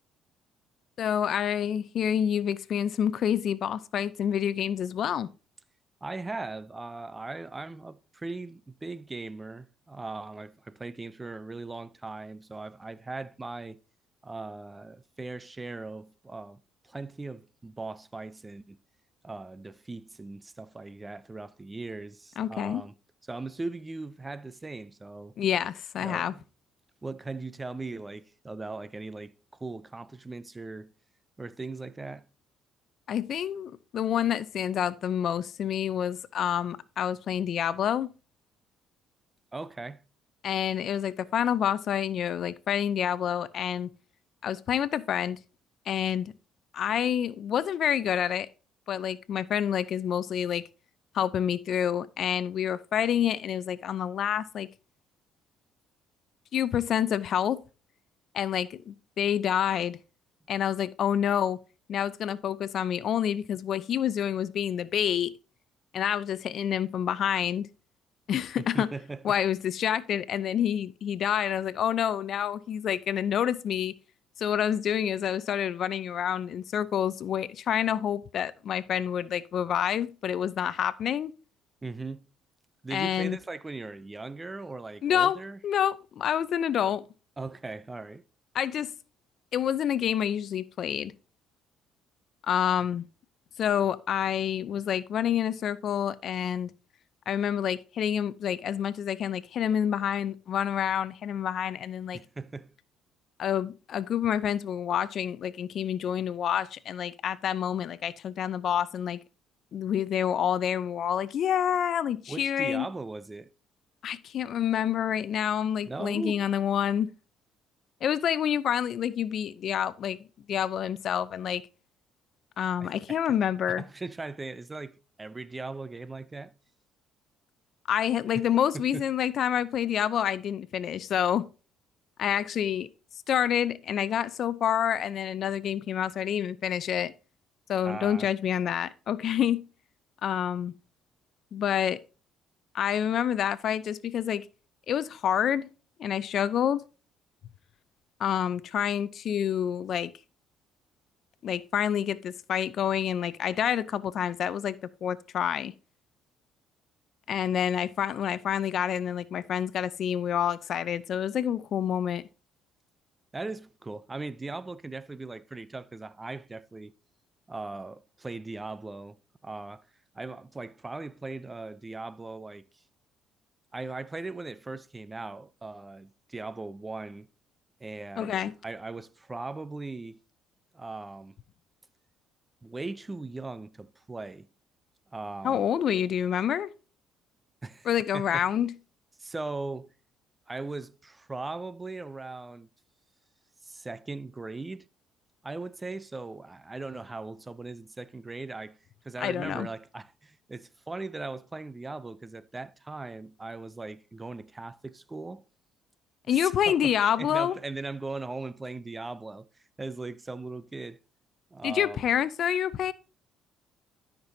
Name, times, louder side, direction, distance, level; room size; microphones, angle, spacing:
voice 1, 1.0-5.3 22.4-22.8 25.4-26.3 33.1-38.1 40.4-43.9 44.4-45.4 45.9-46.3 46.7-48.5 48.9-50.6 51.1-54.7 56.5-57.6 58.3-60.0 60.5-61.6 61.9-65.3 65.9-67.7 68.3-68.9 69.2-73.9 74.4-81.3 82.9-83.4 85.0-87.0 88.5-88.9 89.5-91.1 92.4-93.0 93.6-96.7 97.3-102.2 103.4-109.2 109.7-112.9 114.0-117.1 118.0-121.6 122.6-123.8 127.9-131.5 132.2-132.9 133.3-137.1 137.7-139.6 140.2-140.7 141.5-142.0 142.7-144.4 144.9-145.7 146.0-146.8 148.2-150.1 151.4-155.7 157.3-162.2 178.2-178.5 185.4-186.7 187.9-188.7 199.2-199.7 206.3-207.6 211.6-212.9, left 9 dB, 60° left, 0.5 m, -28 dB
voice 2, 6.0-13.8 14.2-18.8 19.2-22.9 23.3-25.3 26.0-26.4 27.0-30.9 31.4-32.2 39.5-40.0 68.7-69.4 81.8-82.2 82.8-85.6 87.4-88.2 102.1-102.8 112.3-113.5 115.9-116.4 122.8-123.2 123.8-126.5 128.3-128.5 128.7-129.1 137.8-138.3 163.3-166.9 167.5-169.2 169.4-169.8 170.1-172.7 173.7-177.3 177.8-180.2 180.7-181.4 182.6-184.5 185.1-185.7 187.6-187.9 188.1-188.5 189.2-189.9 190.5-192.7 193.6-194.9 195.4-198.8 199.0-205.4 206.3-209.5 209.8-211.0 211.5-212.0, right 3 dB, 20° right, 0.5 m, -39 dB
13.0 x 5.9 x 2.7 m
cardioid pair, 85°, 0 cm